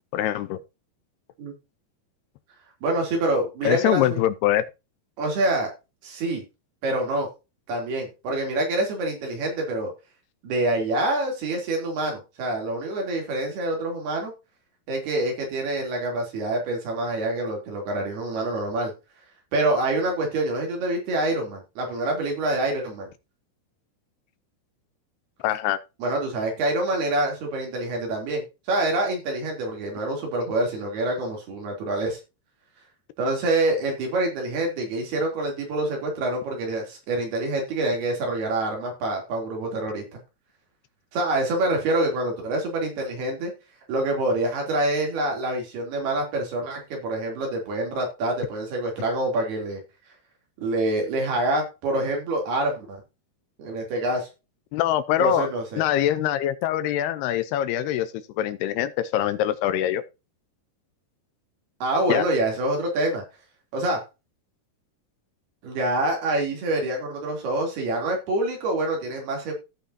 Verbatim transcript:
por ejemplo. Bueno, sí, pero... Mira ese es un buen superpoder. O sea, sí, pero no, también. Porque mira que eres súper inteligente, pero de allá sigues siendo humano. O sea, lo único que te diferencia de otros humanos es que, es que tienes la capacidad de pensar más allá que lo que lo cargaría un humano normal. Pero hay una cuestión, yo no sé si tú te viste Iron Man, la primera película de Iron Man. Ajá. Bueno, tú sabes que Iron Man era súper inteligente también. O sea, era inteligente porque no era un superpoder, sino que era como su naturaleza. Entonces, el tipo era inteligente. ¿Y qué hicieron con el tipo? Lo secuestraron porque era, era inteligente y querían que desarrollara armas para pa un grupo terrorista. O sea, a eso me refiero, que cuando tú eres súper inteligente, lo que podrías atraer es la, la visión de malas personas que, por ejemplo, te pueden raptar, te pueden secuestrar como para que le, le, les hagas, por ejemplo, armas, en este caso. No, pero Entonces, no sé. nadie, nadie sabría, nadie sabría que yo soy súper inteligente, solamente lo sabría yo. Ah, bueno, ¿Ya? ya eso es otro tema. O sea, ya ahí se vería con otros ojos. Si ya no es público, bueno, tienes más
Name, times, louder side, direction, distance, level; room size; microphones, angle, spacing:
voice 1, 0.1-0.6 3.6-4.6 25.4-25.8 54.7-55.5 55.8-60.0 62.1-62.3, left 12 dB, 80° left, 2.8 m, -24 dB
voice 2, 2.8-4.2 5.2-5.7 6.0-6.4 6.8-7.3 7.7-9.9 10.4-14.3 14.9-18.9 19.5-23.1 26.0-32.2 33.2-40.2 41.1-43.5 43.9-49.8 50.6-53.0 53.6-54.3 55.2-55.8 61.8-63.2 63.7-64.0 65.6-69.5, right 2 dB, 70° right, 5.1 m, -26 dB
16.0 x 5.6 x 2.8 m
omnidirectional pair, 4.7 m